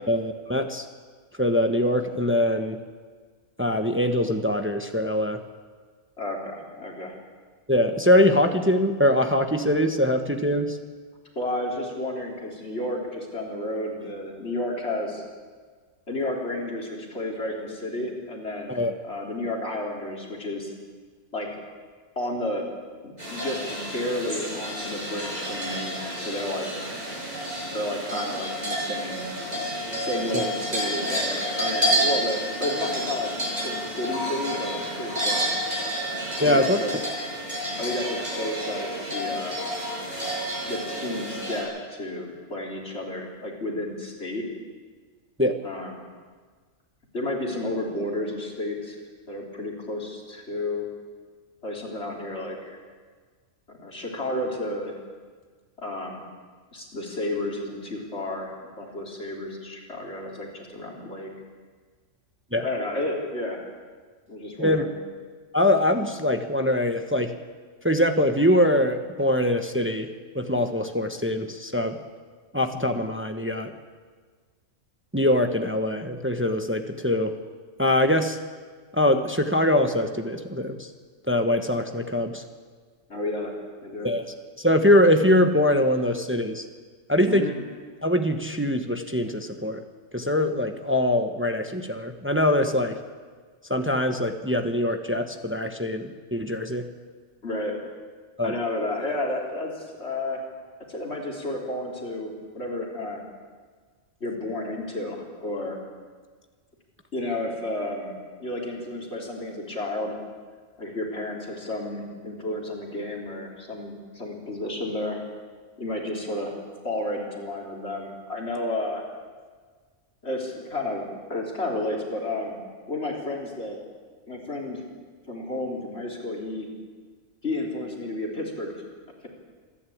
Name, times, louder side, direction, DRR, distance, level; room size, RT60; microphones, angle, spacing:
voice 1, 0.1-0.8 1.4-2.8 3.6-5.4 7.7-10.8 18.7-18.9 30.3-30.4 36.4-36.8 45.4-45.6 62.5-62.7 64.6-64.9 65.5-67.4 67.8-72.0 72.5-73.7 75.1-77.3 77.8-78.4 78.9-80.9 81.3-82.4 84.0-84.2 84.6-86.6 87.1-87.5 88.0-89.8 90.1-93.0 93.7-96.9 98.4-98.5, left 1 dB, 10° right, 5 dB, 1.0 m, -23 dB
voice 2, 6.2-7.1 11.4-15.2 16.1-20.7 21.3-21.5 22.2-22.7 23.0-26.7 27.7-29.3 30.0-33.3 33.6-35.7 36.4-36.9 37.8-39.6 40.7-44.4 45.6-46.0 47.1-49.0 49.3-50.9 51.6-52.8 53.7-55.0 55.8-56.3 56.7-61.3 62.6-63.6 64.3-64.9 83.1-84.1 87.2-87.6 97.4-97.7 98.4-100.4 100.9-103.3 104.2-105.8 107.1-108.1 108.4-110.2 110.8-115.2 115.8-116.6 116.8-119.0 120.2-122.6 122.9-123.8 124.3-124.8 125.3-126.7 127.4-128.8, left 1 dB, 50° left, -2 dB, 3.9 m, -31 dB
sound 1, 23.2-41.6, equal, 30° right, 6.5 m, -30 dB
27.0 x 11.0 x 8.6 m, 1.5 s
omnidirectional pair, 1.4 m